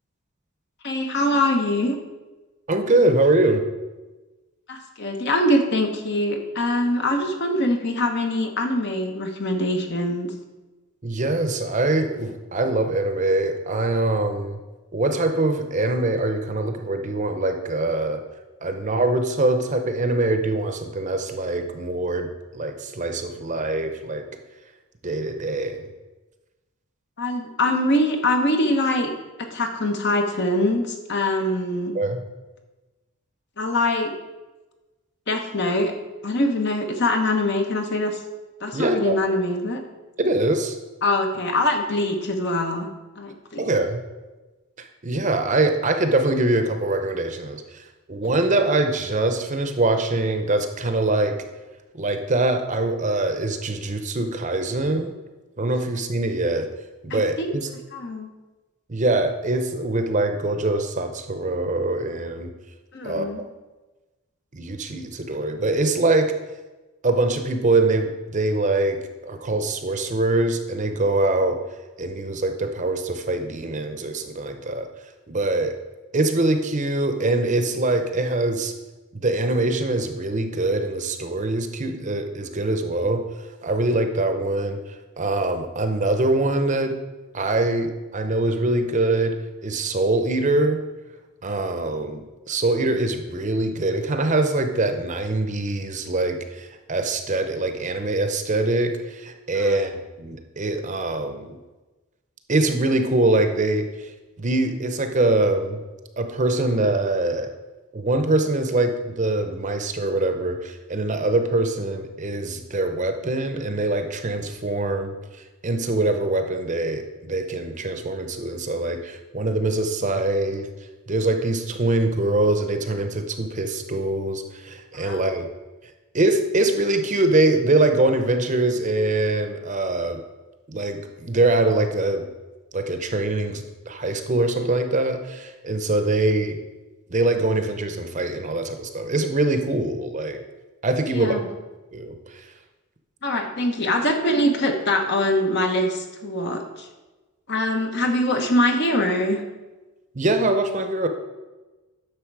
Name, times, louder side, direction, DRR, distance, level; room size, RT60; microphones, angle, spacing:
voice 1, 0.8-2.0 4.7-10.3 27.2-29.1 29.4-32.0 33.6-34.1 35.3-35.9 36.2-38.2 38.6-39.8 41.0-42.9 43.2-43.6 57.1-57.5 57.9-58.3 62.9-63.4 99.6-99.8 124.9-125.3 141.1-141.5 143.2-146.9 147.5-149.4, left 1 dB, 50° left, 4 dB, 1.0 m, -23 dB
voice 2, 2.7-3.6 11.0-14.6 14.9-18.2 18.6-22.3 22.5-24.2 25.0-25.9 31.9-32.2 38.7-39.1 40.2-40.8 43.6-44.0 44.8-51.4 51.9-55.1 55.6-56.7 57.0-57.7 58.9-62.5 63.0-63.4 64.5-66.3 67.0-71.6 72.0-74.9 75.3-75.7 76.1-78.7 79.2-87.0 87.3-90.8 91.4-101.6 102.5-104.1 104.4-105.8 106.2-107.5 107.9-115.2 115.6-120.7 121.1-125.5 126.1-130.2 130.7-132.3 132.7-136.6 137.1-140.4 140.8-141.4 141.9-142.5 150.1-151.1, right 2 dB, 35° right, 7 dB, 0.7 m, -23 dB
10.0 x 6.5 x 4.7 m, 1.2 s
head